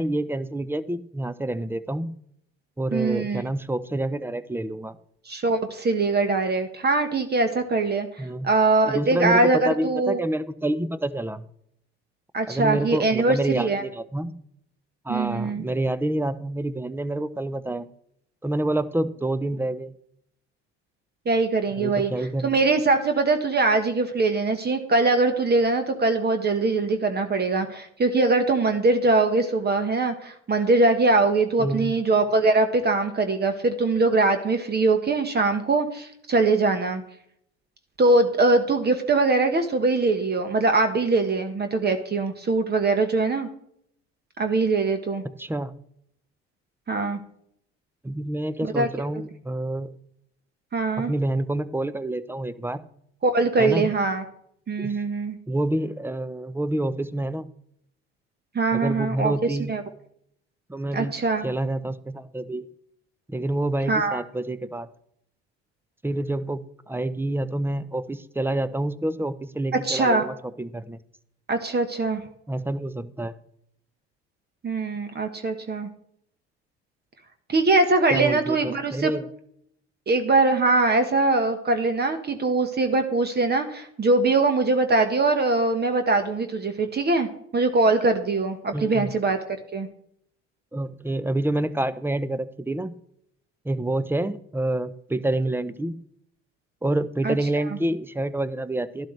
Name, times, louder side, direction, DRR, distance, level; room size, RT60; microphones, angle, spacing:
voice 1, 0.0-2.2 2.8-5.0 8.2-8.5 8.8-11.5 12.5-14.3 15.0-17.9 18.4-19.9 21.8-22.5 31.6-32.0 45.4-45.7 48.0-49.9 51.0-52.8 53.6-53.9 54.8-55.0 55.5-57.5 58.7-59.7 60.7-61.2 61.4-62.7 63.3-64.9 66.0-71.0 72.5-73.3 78.1-79.3 88.7-89.1 90.7-92.9 93.6-96.0 96.8-99.1, right 1 dB, 5° right, 15 dB, 0.7 m, -28 dB
voice 2, 2.9-3.4 5.3-8.1 8.4-10.2 12.3-13.8 15.1-15.7 21.2-22.1 22.4-37.0 38.0-43.5 44.4-45.2 46.9-47.2 48.6-48.9 50.7-51.1 53.2-54.2 54.7-55.4 58.5-59.3 59.7-59.8 60.9-61.5 63.9-64.2 69.8-70.2 71.5-72.2 74.6-75.9 77.5-79.1 80.1-89.4 89.7-89.9 97.2-97.3, right 3 dB, 30° right, 7 dB, 1.4 m, -22 dB
12.0 x 11.5 x 3.3 m, 0.70 s
hypercardioid pair, 65°, 32 cm